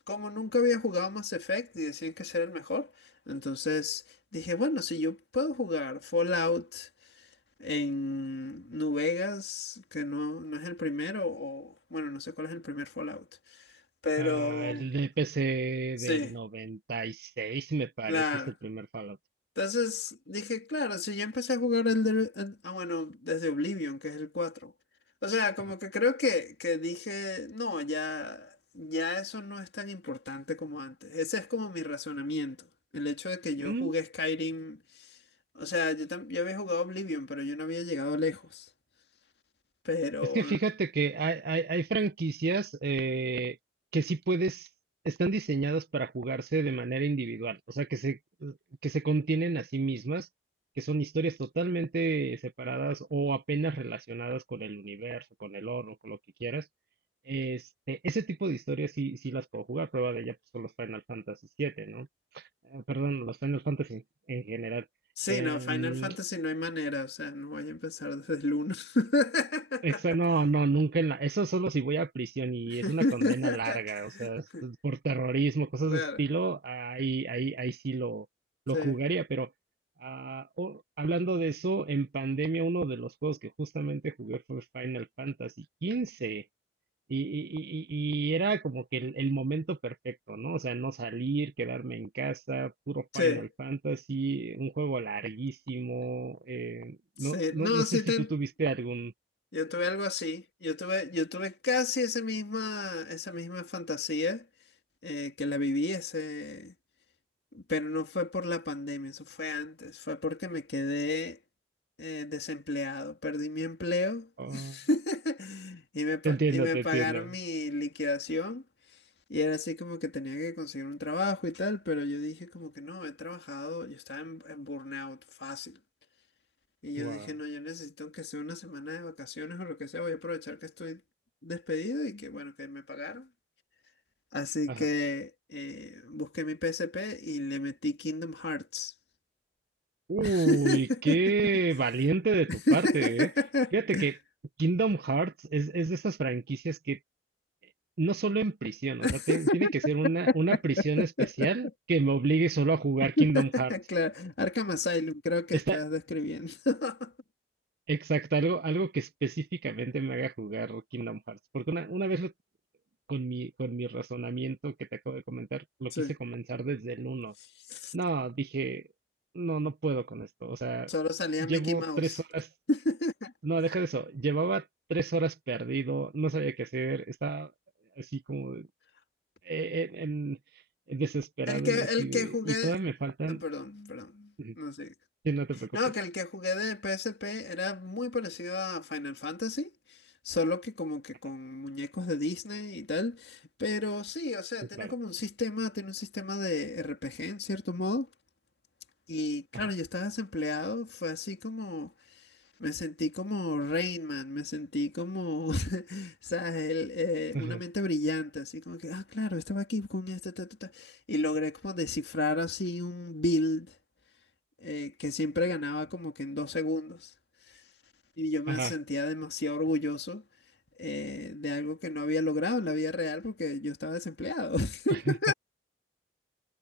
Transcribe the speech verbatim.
como nunca había jugado Mass Effect y decían que ese era el mejor, entonces dije, bueno, si yo puedo jugar Fallout en New Vegas, que no, no es el primero, o bueno, no sé cuál es el primer Fallout, Ah, pero el de P C del sí, noventa y seis me parece, es el claro. primer Fallout. Entonces dije, claro, si ya empecé a jugar el de, el- ah, bueno, desde Oblivion, que es el cuatro. O sea, como que creo que, que dije, no, ya, ya eso no es tan importante como antes. Ese es como mi razonamiento. El hecho de que yo Mm, jugué Skyrim, o sea, yo, tam- yo había jugado Oblivion, pero yo no había llegado lejos. Es Pero, que fíjate que hay, hay, hay franquicias eh, que sí puedes, están diseñadas para jugarse de manera individual, o sea, que se, que se contienen a sí mismas, que son historias totalmente separadas o apenas relacionadas con el universo, con el oro, con lo que quieras. Este, ese tipo de historias sí, sí las puedo jugar. Prueba de ello pues, son los Final Fantasy siete, ¿no? Eh, perdón, los Final Fantasy en general. sí, no, Final Em, Fantasy no hay manera, o sea, no voy a empezar desde el uno. Exa- no, no, nunca en la. Eso solo si voy a prisión y es una condena larga, o sea, es- por terrorismo, cosas de ese Claro, estilo, ahí, ahí, ahí sí lo, lo sí. jugaría, pero ah, o- hablando de eso, en pandemia uno de los juegos que justamente jugué fue Final Fantasy quince. Y, y- y- y era como que el, el momento perfecto, ¿no? O sea, no salir, quedarme en casa, puro Sí, Final Fantasy, un juego larguísimo. eh, no, sí, no, no no, sé sí si tú te, tuviste algún. yo tuve algo así. Yo tuve, yo tuve casi esa misma, esa misma fantasía eh, que la viví ese, pero no fue por la pandemia, eso fue antes, fue porque me quedé eh, desempleado, perdí mi empleo Oh, y me, te pa- y entiendo, me te pagaron entiendo. mi liquidación y era así como que tenía que conseguir un trabajo y tal, pero yo dije como que no, he trabajado, yo estaba en, en burnout fácil. Y yo dije, Wow. no, yo necesito que sea una semana de vacaciones o lo que sea. Voy a aprovechar que estoy despedido y que, bueno, que me pagaron. Así Ajá. que eh, busqué mi P S P y le metí Kingdom Hearts. Uy, qué valiente de tu parte, ¿eh? Fíjate que Kingdom Hearts es, es de esas franquicias que no solo en prisión, o sea, te- tiene que ser una, una prisión especial que me obligue solo a jugar Kingdom Hearts. Claro, Arkham Asylum, creo que Está, estás describiendo. exacto, algo, algo que específicamente me haga jugar Kingdom Hearts. Porque una, una vez lo- con mi, con mi razonamiento que te acabo de comentar, lo quise Sí, comenzar desde el uno. No, dije, no, no puedo con esto. O sea, solo salía Mickey llevo tres Mouse. horas. No, deja de eso. Llevaba tres horas perdido, no sabía qué hacer, estaba así como eh, eh, en- El que, desesperado, así el que de, y jugué. todavía me Ah, faltan. perdón, perdón. Ujú, No sé. sí, no te No, que preocupes. el que jugué de P S P era muy parecido a Final Fantasy, solo que como que con muñecos de Disney y tal. Pero sí, o sea, tiene Vale. como un sistema, tiene un sistema de R P G en cierto modo. Y claro, Ajá. yo estaba desempleado, fue así como, me sentí como Rain Man, me sentí como, ¿sabes? El, eh, una Ajá. mente brillante, así como que, ah, claro, estaba aquí con este, ta, ta, ta", y logré como descifrar así un build eh, que siempre ganaba como que en dos segundos. Y yo me Ajá. sentía demasiado orgulloso eh, de algo que no había logrado en la vida real porque yo estaba desempleado.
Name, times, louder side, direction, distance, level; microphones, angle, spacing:
voice 1, 0.0-2.9 3.3-4.0 4.3-6.9 7.6-13.3 14.0-14.9 16.0-16.3 18.1-18.5 19.6-24.7 25.2-32.7 32.9-34.8 35.6-38.7 39.9-40.6 65.2-70.0 72.7-73.8 74.1-74.7 75.9-76.2 78.7-79.0 93.1-93.5 97.2-98.3 99.5-104.4 105.0-106.7 107.5-111.4 112.0-118.6 119.3-125.8 126.8-131.0 131.4-133.3 134.3-138.9 140.2-141.2 142.5-144.1 149.0-149.7 150.3-150.4 151.0-151.3 153.2-157.1 165.9-166.1 167.7-167.9 170.9-172.2 172.7-173.3 181.5-182.8 183.3-184.3 184.6-184.9 185.7-189.7 190.3-198.1 199.1-201.9 202.6-213.7 214.6-217.1 218.2-220.2 220.8-225.3, left 2 dB, 70° left, 2.0 m, -32 dB
voice 2, 14.2-18.2 18.6-19.2 33.6-33.9 40.3-43.6 43.9-44.7 45.0-48.6 48.8-50.3 50.8-56.7 57.3-62.1 62.3-62.4 62.7-64.0 64.3-64.8 65.3-66.2 69.8-78.3 78.7-79.5 80.0-86.4 87.1-98.0 98.3-99.1 114.4-114.8 116.2-117.3 127.0-127.3 134.7-134.9 140.1-143.3 143.7-144.2 144.6-147.0 148.0-151.1 151.4-153.7 155.5-155.8 157.9-162.3 163.1-165.9 166.2-167.3 167.9-168.8 169.3-170.9 171.4-172.5 173.4-177.5 178.0-178.7 179.5-180.4 180.9-183.4 184.4-184.6 185.2-185.7 194.8-194.9 199.5-199.7 207.3-207.6 218.5-218.7 225.1-225.2, right 3 dB, 60° right, 0.6 m, -31 dB
head